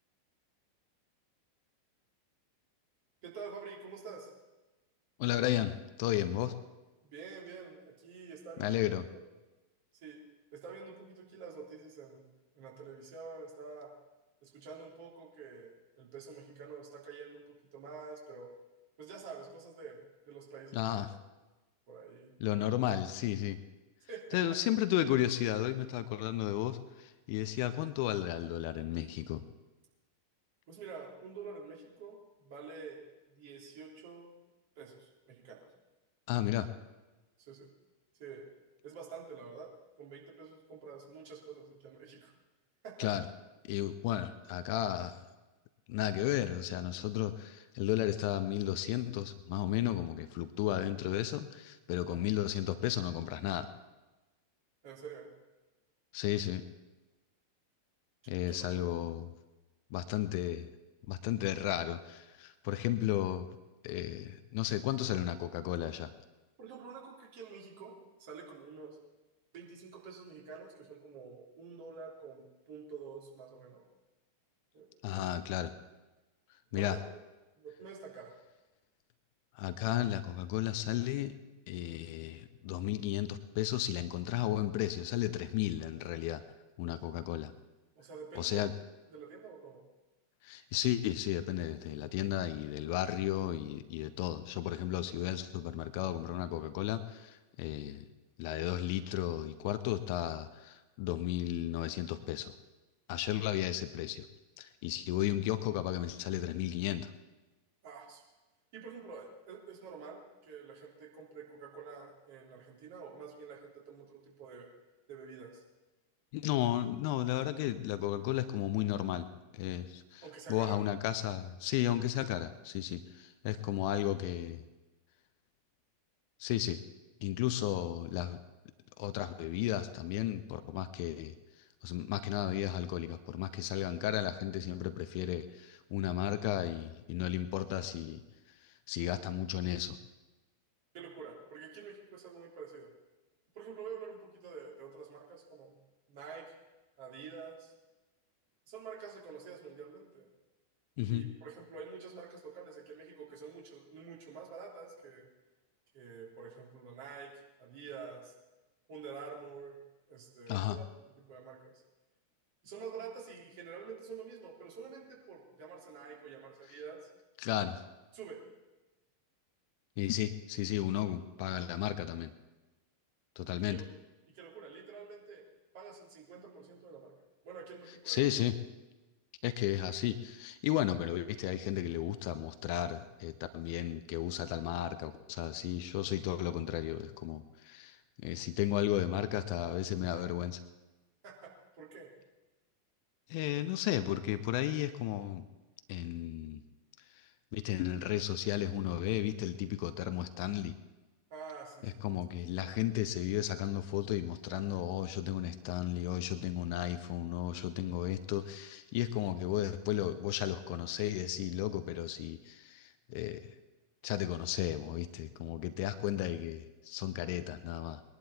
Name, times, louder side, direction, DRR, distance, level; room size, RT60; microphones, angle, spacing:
voice 1, 3.2-4.3 7.0-8.8 10.0-10.2 10.5-12.3 12.5-13.9 14.4-18.5 19.0-21.1 21.9-22.3 24.1-24.4 30.7-33.0 33.3-34.3 34.7-35.6 37.4-37.7 38.2-38.4 38.8-39.7 40.0-42.3 42.8-43.1 52.0-52.2 54.8-55.3 58.5-58.9 66.6-67.9 68.2-69.0 69.5-73.9 74.7-75.3 76.7-77.2 77.6-78.3 87.9-88.8 89.1-89.8 107.8-108.2 108.7-114.7 115.1-115.6 120.2-120.8 140.9-142.9 143.5-145.7 146.1-146.5 147.0-147.7 148.7-150.3 151.0-155.2 155.9-158.3 158.9-159.8 160.1-161.7 162.6-167.1 168.1-168.4 173.7-173.9 174.3-175.4 175.7-177.1 177.4-178.3 191.2-192.1 201.3-202.0, right 5 dB, 50° right, -2 dB, 3.4 m, -48 dB
voice 2, 5.2-6.5 8.6-9.1 20.7-21.1 22.4-23.6 24.3-29.4 36.3-36.7 43.0-43.3 43.7-45.2 45.9-53.7 56.1-56.6 58.3-59.3 59.9-60.7 61.1-63.5 63.8-66.1 75.0-75.7 76.7-77.0 79.5-81.3 81.7-86.4 86.8-87.5 88.3-88.7 90.4-98.0 98.4-102.5 103.1-104.3 104.6-107.1 116.3-119.3 119.5-120.2 120.5-124.6 126.4-126.8 127.2-128.4 129.0-131.3 131.8-138.2 138.9-140.0 151.0-151.3 160.5-160.8 167.4-167.8 170.0-172.3 173.4-173.8 178.1-178.5 179.4-190.6 193.3-195.4 195.9-196.6 197.5-200.7 201.8-213.5 214.0-218.0, left 13 dB, 45° left, 12 dB, 0.8 m, -34 dB
21.0 x 11.0 x 4.2 m, 1.1 s
figure-of-eight pair, 90°, 0 cm